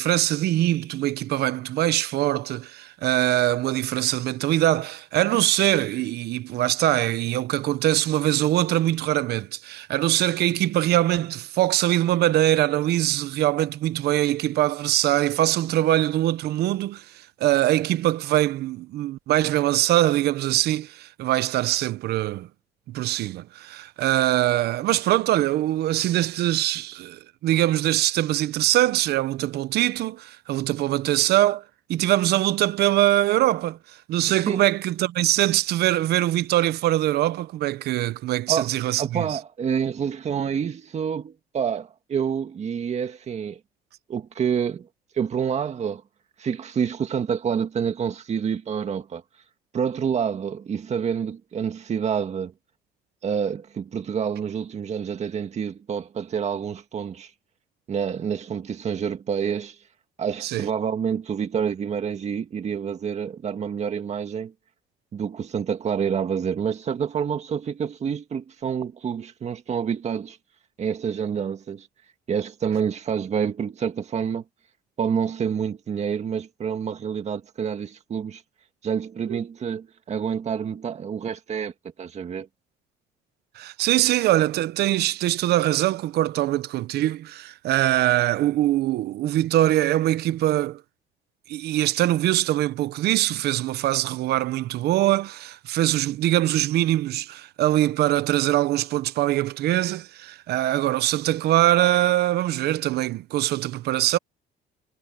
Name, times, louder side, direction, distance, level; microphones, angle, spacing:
voice 1, 0.0-17.1 17.4-22.5 22.9-31.6 31.9-33.8 34.1-39.4 60.4-60.7 79.3-79.4 83.6-90.8 91.5-104.2, right 14 dB, 70° right, 0.9 m, -23 dB
voice 2, 39.0-43.6 44.1-44.9 45.1-46.0 46.4-49.2 49.7-52.5 53.2-57.3 57.9-59.8 60.2-64.5 65.1-70.4 70.8-71.9 72.3-74.4 75.0-78.4 78.8-81.7 82.0-82.5, right 7 dB, 40° right, 1.9 m, -28 dB
cardioid pair, 110°, 17 cm